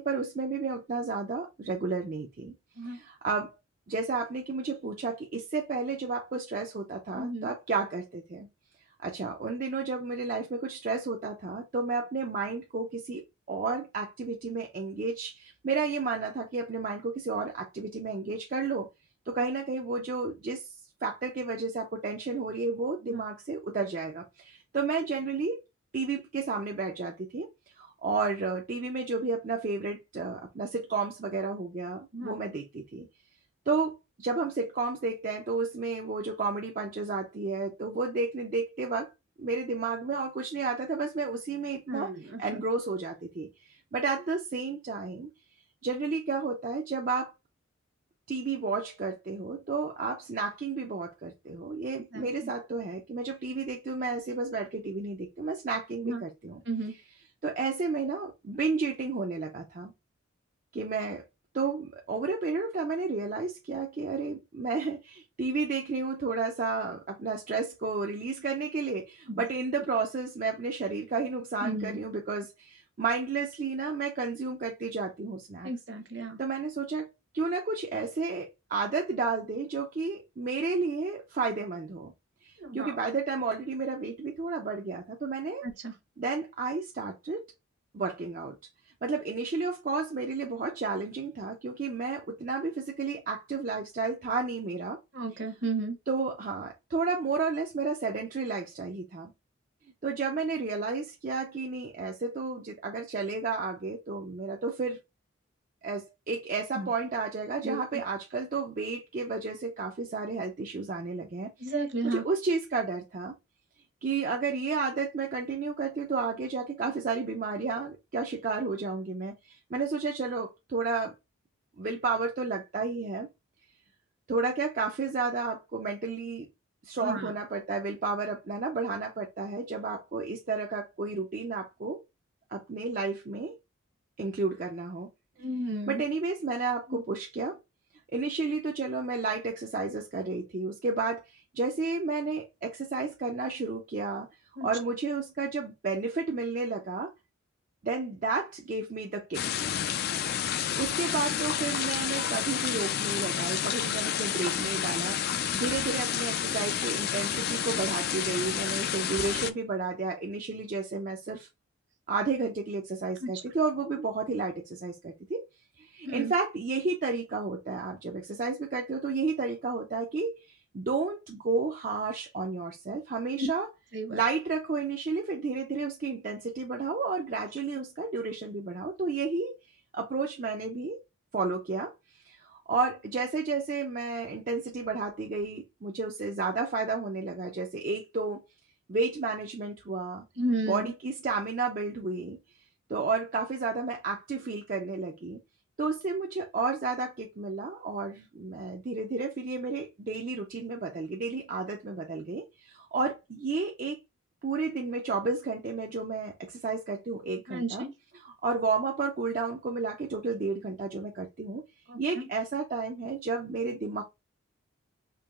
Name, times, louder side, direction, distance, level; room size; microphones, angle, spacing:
voice 1, 0.0-2.5 2.8-3.5 3.9-8.5 9.0-13.2 13.5-18.9 19.3-20.7 21.0-25.6 25.9-27.5 27.8-33.1 33.7-39.1 39.4-42.1 42.4-45.3 45.8-47.3 48.3-56.6 57.4-59.9 60.7-61.3 61.5-75.7 76.4-82.1 82.4-85.7 86.2-87.4 87.9-88.6 89.0-95.0 96.1-99.3 100.0-105.0 105.8-111.5 112.0-113.3 114.0-121.1 121.8-123.3 124.3-126.5 126.8-132.0 132.5-133.6 134.2-135.1 135.9-137.6 138.1-144.3 144.6-147.1 147.8-149.5 150.8-161.5 162.1-165.5 165.8-173.7 174.1-179.6 179.9-181.0 181.3-188.4 188.9-190.2 190.6-192.4 192.9-195.4 195.8-204.0 204.4-207.8 208.2-211.6 212.0-214.0, right 4 dB, 40° right, 0.4 m, -32 dB
voice 2, 7.1-7.5 23.0-23.2 32.1-32.4 41.9-42.6 52.1-52.5 56.0-56.2 56.6-56.9 69.3-69.4 71.6-72.0 75.6-76.4 82.6-83.0 85.6-85.9 95.1-95.9 106.7-106.9 107.6-108.0 111.6-112.2 127.0-127.3 135.4-136.0 136.9-137.0 144.6-144.7 163.2-163.4 166.0-166.3 173.4-173.5 173.9-174.2 190.4-190.9 207.5-207.9 211.9-212.3, right 2 dB, 55° right, 0.8 m, -33 dB
sound 1, 149.3-159.5, left 9 dB, 45° left, 0.3 m, -30 dB
4.5 x 3.0 x 2.3 m
head